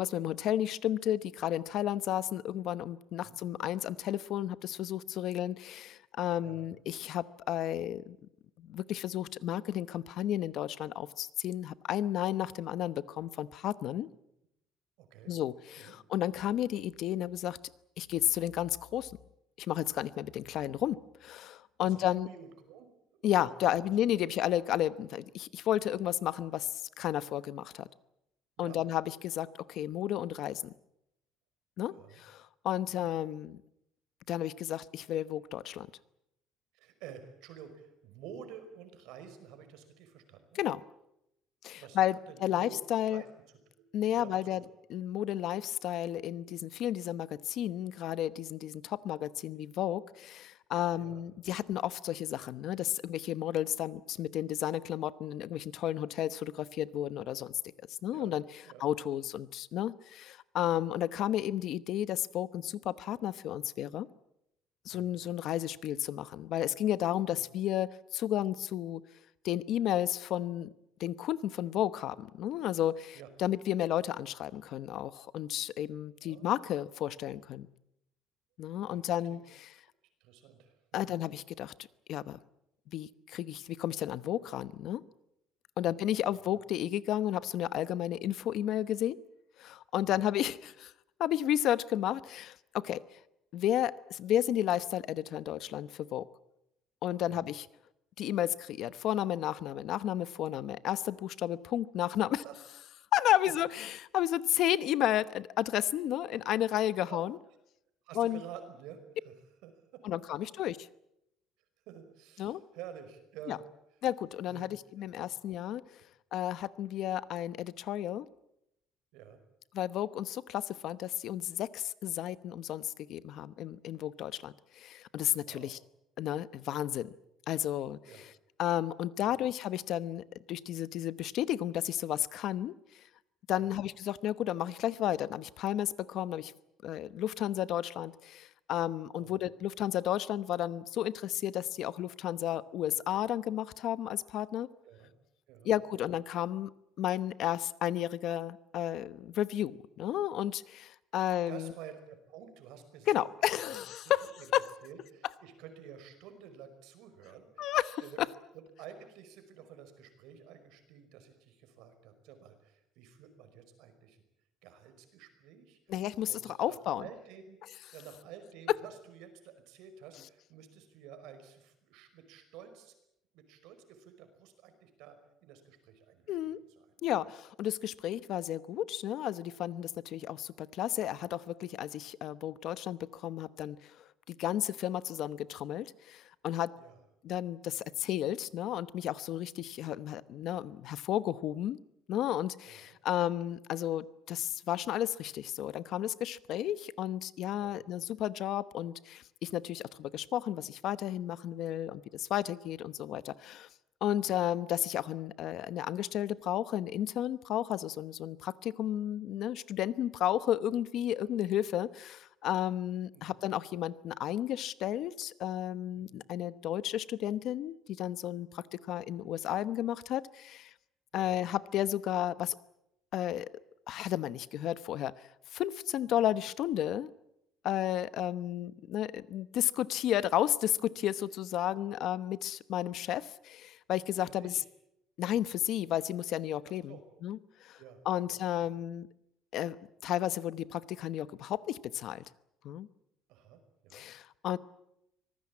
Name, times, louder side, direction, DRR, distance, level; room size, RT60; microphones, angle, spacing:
voice 1, 0.0-8.2 8.6-14.1 15.3-17.6 18.0-19.2 19.6-22.3 23.2-27.9 28.6-30.7 31.8-33.6 34.3-35.9 40.5-40.8 41.6-43.2 43.9-44.6 44.9-57.6 58.0-58.4 58.8-64.1 64.8-69.0 69.4-70.7 71.0-77.7 78.6-79.7 80.9-81.7 82.1-82.4 82.9-85.0 85.8-89.2 89.6-90.9 91.2-93.2 93.5-96.3 97.0-97.7 98.2-102.4 103.1-107.4 108.1-108.4 110.0-110.8 112.4-112.6 113.5-113.6 114.0-115.8 116.3-118.3 119.7-125.8 126.2-127.1 127.5-128.0 128.6-132.7 133.5-136.5 136.8-144.7 145.6-146.7 147.0-151.7 153.1-154.3 154.5-154.6 157.6-158.0 165.9-167.0 176.3-176.6 177.0-186.7 187.2-191.8 192.1-203.7 204.0-220.7 221.1-222.5 223.1-223.5 223.9-225.1 225.5-227.1 227.6-234.5 235.2-237.0 237.2-237.8 238.0-239.1 239.5-239.8 240.0-242.2 242.6-242.9 243.9-244.6, left 12 dB, 55° left, 16 dB, 1.0 m, -32 dB
voice 2, 15.0-15.4 15.8-16.0 21.8-22.9 23.2-23.9 28.6-28.8 31.9-32.2 32.9-33.1 36.7-40.6 41.7-42.8 43.1-43.3 44.1-44.6 50.9-51.2 58.1-58.3 58.6-59.1 60.8-60.9 64.9-65.2 67.3-67.4 73.1-73.3 76.2-76.4 78.9-79.4 80.2-81.2 85.8-86.6 90.0-90.2 97.2-97.4 102.4-102.6 107.1-107.2 108.0-109.4 109.6-110.0 111.9-113.6 114.5-114.7 119.1-119.4 125.4-125.7 128.0-128.3 129.2-129.4 133.5-133.8 139.1-139.4 144.8-145.1 145.5-146.0 151.5-153.3 153.6-158.2 158.5-164.2 164.6-167.6 167.9-172.9 173.3-177.3 186.8-187.0 192.7-193.0 197.6-197.9 204.2-204.4 213.1-213.4 215.9-216.2 221.1-221.4 226.0-226.1 234.2-234.6 236.7-237.0 237.8-238.8 243.3-244.1, right 9 dB, 85° right, 9 dB, 5.3 m, -51 dB
25.5 x 19.5 x 8.6 m, 0.82 s
cardioid pair, 155°, 0 cm